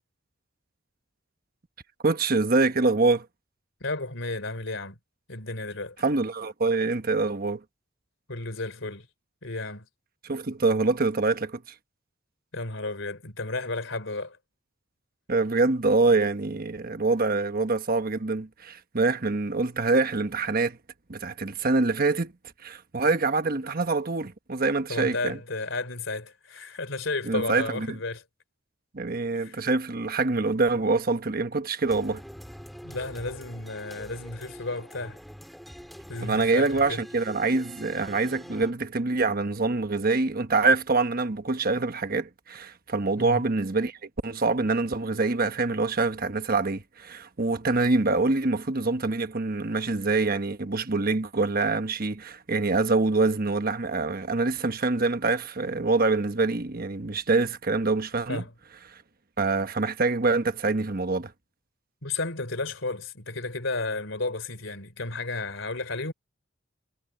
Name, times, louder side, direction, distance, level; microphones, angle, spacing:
voice 1, 2.0-3.3 6.0-7.6 10.2-11.6 15.3-20.8 21.1-22.3 22.6-25.4 27.3-28.0 28.9-32.2 36.2-44.0 44.2-58.4 58.9-59.0 59.4-61.3, right 3 dB, 45° right, 1.2 m, -25 dB
voice 2, 3.8-5.0 5.3-6.0 8.3-9.1 9.4-9.9 12.5-14.4 24.9-28.2 29.3-29.6 32.8-35.2 36.1-37.0 43.2-43.4 58.3-58.5 62.0-66.1, left 3 dB, 70° left, 3.8 m, -33 dB
sound 1, 31.9-38.7, equal, ahead, 4.6 m, -45 dB
head